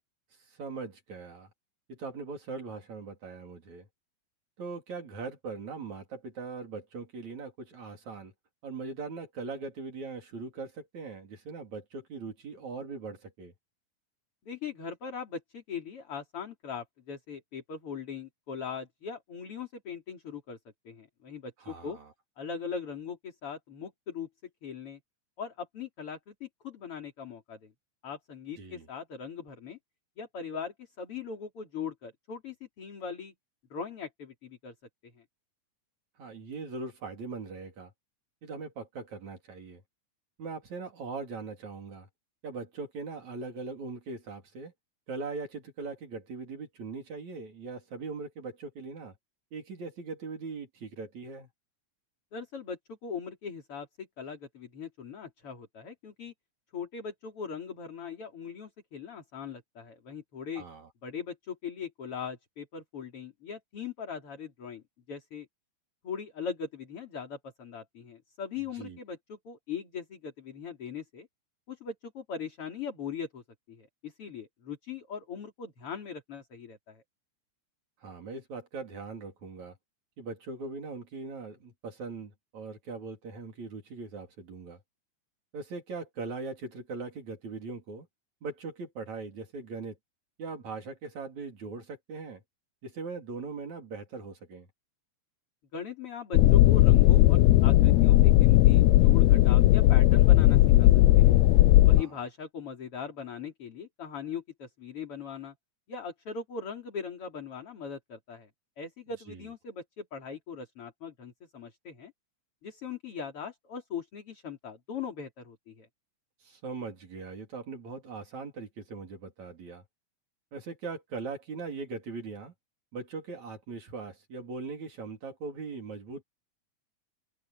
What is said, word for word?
समझ गया। ये तो आपने बहुत सरल भाषा में बताया मुझे। तो क्या घर पर ना माता-पिता और बच्चों के लिए ना कुछ आसान और मज़ेदार ना कला गतिविधियाँ शुरू कर सकते हैं, जिससे ना बच्चों की रुचि और भी बढ़ सके? देखिए, घर पर आप बच्चे के लिए आसान क्राफ्ट जैसे पेपर फोल्डिंग, कोलाज या उंगलियों से पेंटिंग शुरू कर सकते हैं। वहीं बच्चों को हाँ, अलग अलग रंगों के साथ मुक्त रूप से खेलने और अपनी कलाकृति खुद बनाने का मौका दें। आप संगीत के जी। साथ रंग भरने या परिवार के सभी लोगों को जोड़कर छोटी सी थीम वाली ड्राइंग एक्टिविटी भी कर सकते हैं। हाँ, ये ज़रूर फ़ायदेमंद रहेगा। ये तो हमें पक्का करना चाहिए। मैं आपसे ना और जानना चाहूँगा, क्या बच्चों के ना अलग-अलग उम्र के हिसाब से कला या चित्रकला की गतिविधि भी चुननी चाहिए या सभी उम्र के बच्चों के लिए ना एक ही जैसी गतिविधि ठीक रहती है? दरअसल बच्चों को उम्र के हिसाब से कला गतिविधियां चुनना अच्छा होता है, क्योंकि छोटे बच्चों को रंग भरना या उंगलियों से खेलना आसान लगता है। वहीं थोड़े हाँ, बड़े बच्चों के लिए कोलाज, पेपर फोल्डिंग या थीम पर आधारित ड्राइंग जैसे थोड़ी अलग गतिविधियां ज़्यादा पसंद आती हैं। सभी उम्र जी। के बच्चों को एक जैसी गतिविधियां देने से कुछ बच्चों को परेशानी या बोरियत हो सकती है, इसीलिए रुचि और उम्र को ध्यान में रखना सही रहता है। हाँ, मैं इस बात का ध्यान रखूँगा कि बच्चों को भी ना उनकी ना पसंद और क्या बोलते हैं उनकी रुचि के हिसाब से दूँगा। वैसे क्या कला या चित्रकला की गतिविधियों को बच्चों की पढ़ाई जैसे गणित या भाषा के साथ भी जोड़ सकते हैं, जिससे वह दोनों में ना बेहतर हो सकें? गणित में आप बच्चों को रंगों और आकृतियों से गिनती, जोड़ घटाव या पैटर्न बनाना सिखा सकते हैं। वहीं हाँ, भाषा को मज़ेदार बनाने के लिए कहानियों की तस्वीरें बनवाना या अक्षरों को रंग बिरंगा बनवाना मदद करता है। ऐसी जी। गतिविधियों से बच्चे पढ़ाई को रचनात्मक ढंग से समझते हैं, जिससे उनकी यादाश्त और सोचने की क्षमता दोनों बेहतर होती है। समझ गया। ये तो आपने बहुत आसान तरीके से मुझे बता दिया। वैसे क्या कला की ना ये गतिविधियाँ बच्चों के आत्मविश्वास या बोलने की क्षमता को भी मजबूत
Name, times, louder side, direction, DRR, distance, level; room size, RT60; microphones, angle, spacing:
voice 1, 0.5-1.5 1.9-3.9 4.6-8.3 8.6-13.5 21.6-22.1 28.6-28.9 36.2-37.9 38.4-39.8 40.4-42.1 42.4-44.7 45.1-49.2 49.5-51.5 60.5-60.9 68.7-69.0 78.0-79.8 80.2-84.8 85.5-88.1 88.4-90.0 90.4-92.4 92.8-94.7 102.0-102.1 109.3-109.4 116.4-119.8 120.5-122.5 122.9-126.2, right 4 dB, 65° right, 4.9 m, -40 dB
voice 2, 14.4-20.6 20.8-22.0 22.4-24.3 24.6-25.0 25.4-27.7 28.0-29.8 30.2-33.3 33.7-34.7 35.2-35.3 52.3-56.3 56.7-60.6 61.0-65.5 66.0-71.3 71.7-77.0 95.7-100.9 101.2-101.4 101.9-105.5 105.9-108.5 108.8-112.1 112.6-115.9, left 6 dB, 45° left, 4.1 m, -40 dB
sound 1, 96.3-102.0, left 16 dB, 80° left, 1.7 m, -18 dB
open air
omnidirectional pair, 3.5 m